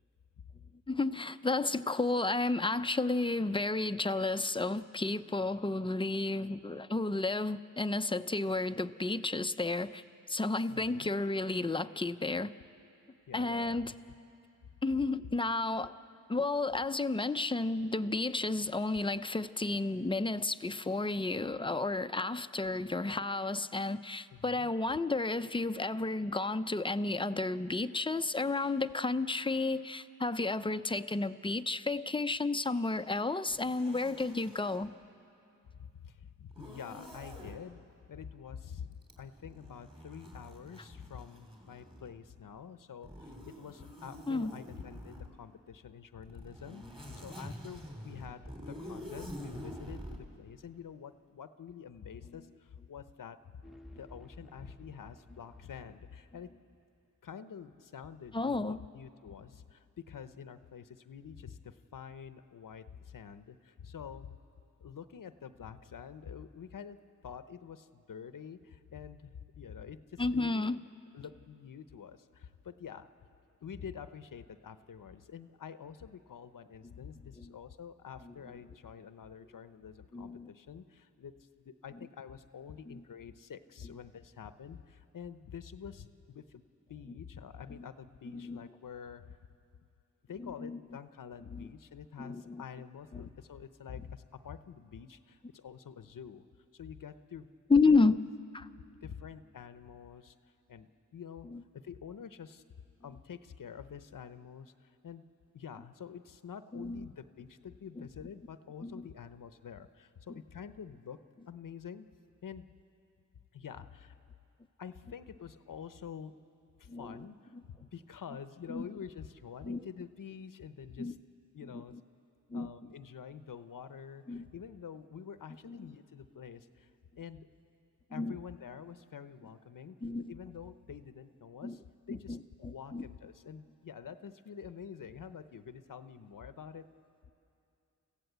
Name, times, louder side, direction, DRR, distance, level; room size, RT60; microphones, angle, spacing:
voice 1, 0.9-10.0 10.3-12.5 13.3-13.9 14.8-16.0 16.3-34.9 44.3-44.5 58.3-58.8 70.2-70.8 77.4-77.5 80.1-80.5 82.9-83.0 88.2-88.7 90.4-90.8 91.5-91.7 92.2-92.6 97.7-98.2 98.5-98.7 101.5-101.6 106.7-107.1 108.0-108.1 108.8-109.1 116.9-117.3 118.7-118.8 119.6-119.8 121.0-121.1 121.7-122.0 122.5-122.7 124.3-124.5 125.8-125.9 128.1-128.4 130.0-130.4 131.6-131.8 132.3-133.0, left 3 dB, 15° left, 12 dB, 0.5 m, -32 dB
voice 2, 10.7-11.1 13.3-13.9 24.3-24.7 35.7-37.8 38.1-53.4 54.0-56.5 57.2-64.3 64.8-67.0 67.2-70.7 71.1-73.1 73.6-86.6 86.9-89.4 90.3-96.4 96.7-97.5 97.8-97.9 99.0-100.3 100.7-101.5 101.7-102.6 103.0-105.2 105.5-111.2 111.5-112.1 112.4-112.7 113.5-114.1 114.8-116.3 116.8-121.2 121.5-121.9 122.5-126.9 127.2-127.5 128.1-130.0 130.3-131.8 132.1-136.8, left 7 dB, 80° left, 11 dB, 0.8 m, -47 dB
Zipper (clothing), 33.5-34.9 36.5-37.6 39.0-42.3 43.0-45.3 46.2-50.2, equal, 15° right, 3.4 m, -47 dB
sound 1, 53.6-57.0, left 1 dB, ahead, 1.0 m, -54 dB
28.5 x 15.5 x 8.0 m, 2.6 s
wide cardioid pair, 90°, 32 cm